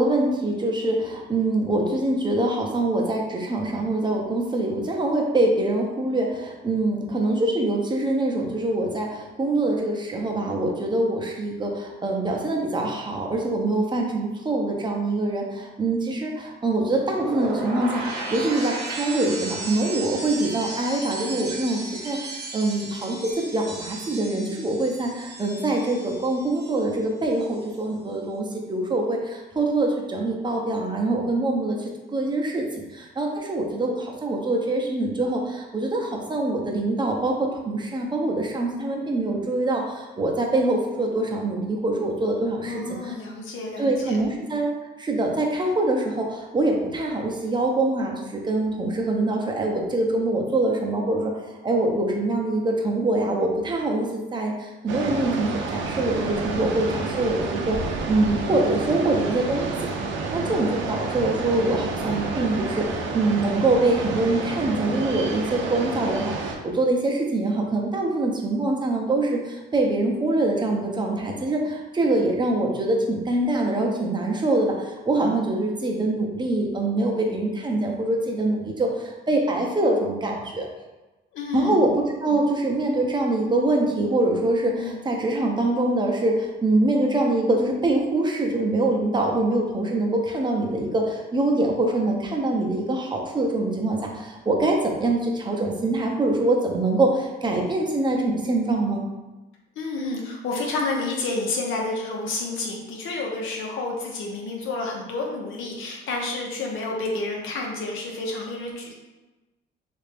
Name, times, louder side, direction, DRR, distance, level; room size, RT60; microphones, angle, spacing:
voice 1, 0.0-43.1 43.8-44.7 45.0-51.3 51.6-57.8 58.1-59.7 60.1-80.7 81.5-99.0, right 2 dB, 20° right, 0 dB, 0.7 m, -24 dB
sound 1, 16.9-27.0 27.3-27.7, right 2 dB, 55° right, 0.9 m, -35 dB
voice 2, 42.7-44.2 81.3-81.9 84.8-85.0 99.8-108.9, left 3 dB, 80° left, -1 dB, 0.8 m, -30 dB
sound 2, 54.9-66.6, right 3 dB, 70° right, 0.5 m, -30 dB
3.1 x 2.5 x 3.3 m, 1.1 s
cardioid pair, 90°, 20 cm